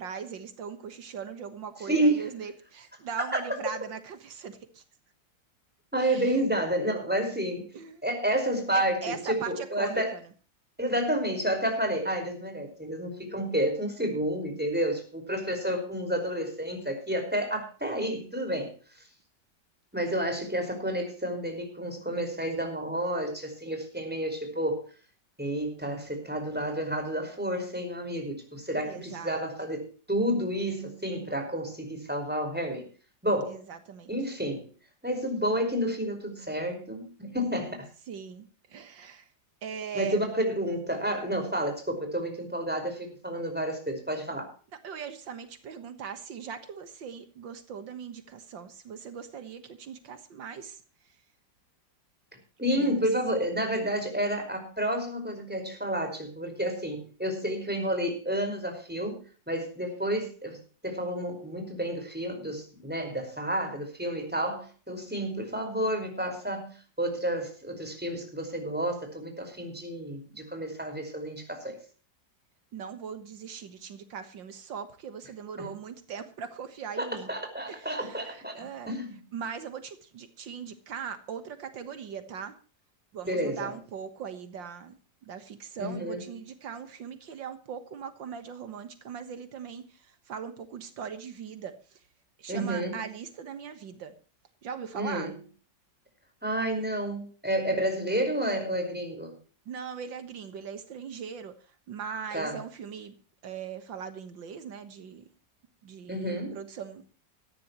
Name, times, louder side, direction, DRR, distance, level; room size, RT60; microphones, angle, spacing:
voice 1, 0.0-4.8 6.0-6.4 7.7-8.0 8.7-10.2 28.9-29.4 33.5-34.1 38.1-39.3 39.6-40.2 44.8-50.8 52.8-53.0 72.7-77.3 77.7-78.9 79.3-82.6 83.1-92.0 92.4-94.1 94.6-95.3 99.7-101.6 101.9-103.2 103.4-105.2 105.8-107.1, right 7 dB, 85° right, 9 dB, 2.1 m, -40 dB
voice 2, 1.9-2.3 3.2-3.4 5.9-7.6 8.0-9.0 9.3-10.1 10.8-18.7 19.9-24.8 25.4-32.9 33.2-33.6 34.1-34.7 35.0-37.9 39.9-44.5 52.6-71.8 75.6-75.7 77.0-78.5 78.9-79.2 83.3-83.7 85.8-86.2 92.5-93.0 94.9-95.3 96.4-99.3 102.3-102.6 106.1-106.6, right 1 dB, 5° right, 4 dB, 5.2 m, -30 dB
18.0 x 14.0 x 3.1 m, 0.37 s
omnidirectional pair, 2.0 m